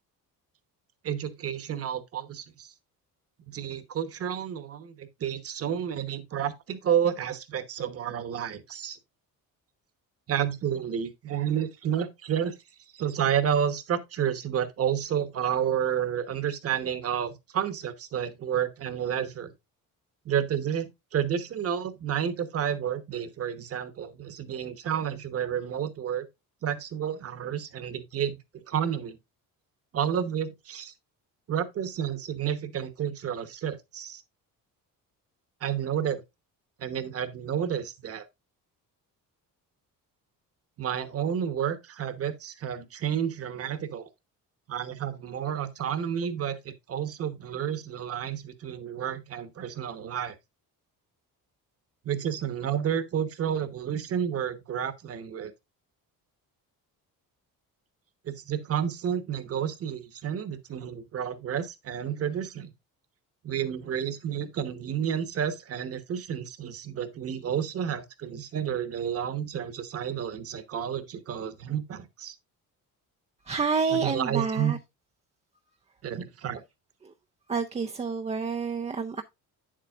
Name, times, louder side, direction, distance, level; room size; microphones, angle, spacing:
voice 1, 1.0-2.7 3.5-9.0 10.3-12.6 12.9-19.5 20.2-26.3 26.6-29.2 29.9-30.9 31.5-34.2 35.6-36.2 36.8-38.2 40.8-44.1 44.7-50.4 52.0-55.5 58.2-62.7 63.4-72.3 73.9-74.7 76.0-76.6, right 9 dB, 40° right, 1.1 m, -30 dB
voice 2, 73.5-74.8 77.0-77.1 77.5-79.2, right 5 dB, 20° right, 0.5 m, -28 dB
9.5 x 7.5 x 2.4 m
cardioid pair, 165°, 35 cm